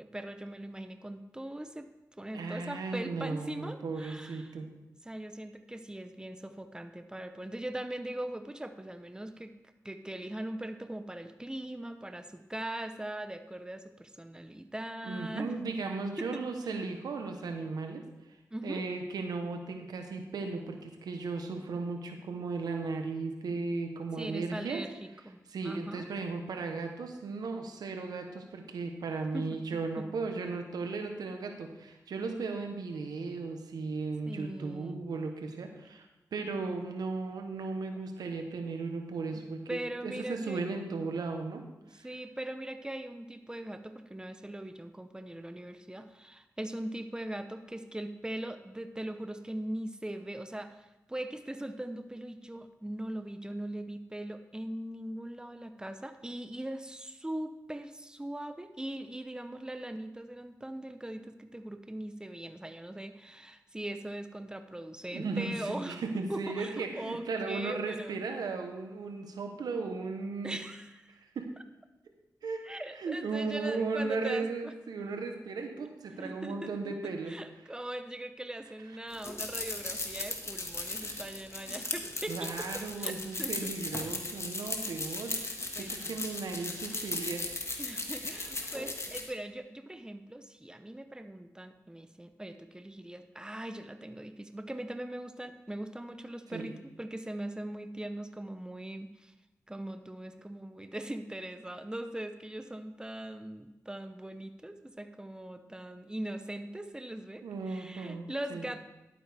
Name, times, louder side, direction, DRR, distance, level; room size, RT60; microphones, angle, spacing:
voice 1, 0.0-1.9 2.2-4.5 5.0-9.5 9.8-15.5 16.2-16.4 18.5-18.8 24.2-26.1 29.3-29.6 30.0-30.1 34.3-35.0 39.7-40.6 41.8-66.0 66.3-68.2 70.4-71.1 72.6-74.7 76.2-82.7 83.0-83.7 84.9-85.0 85.8-86.3 87.8-99.3 99.7-108.8, right 1 dB, 10° right, 9 dB, 0.8 m, -40 dB
voice 2, 2.3-4.7 15.0-18.1 18.6-24.8 25.5-36.1 36.3-39.8 40.0-41.6 41.9-42.1 65.1-70.6 71.3-71.5 72.4-77.4 81.0-81.2 81.7-87.5 96.5-96.7 107.4-108.7, right 4 dB, 90° right, 5 dB, 1.0 m, -36 dB
sound 1, 79.1-89.2, left 2 dB, 45° left, 1.7 m, -37 dB
11.5 x 8.9 x 3.5 m, 1.0 s
cardioid pair, 40°, 7 cm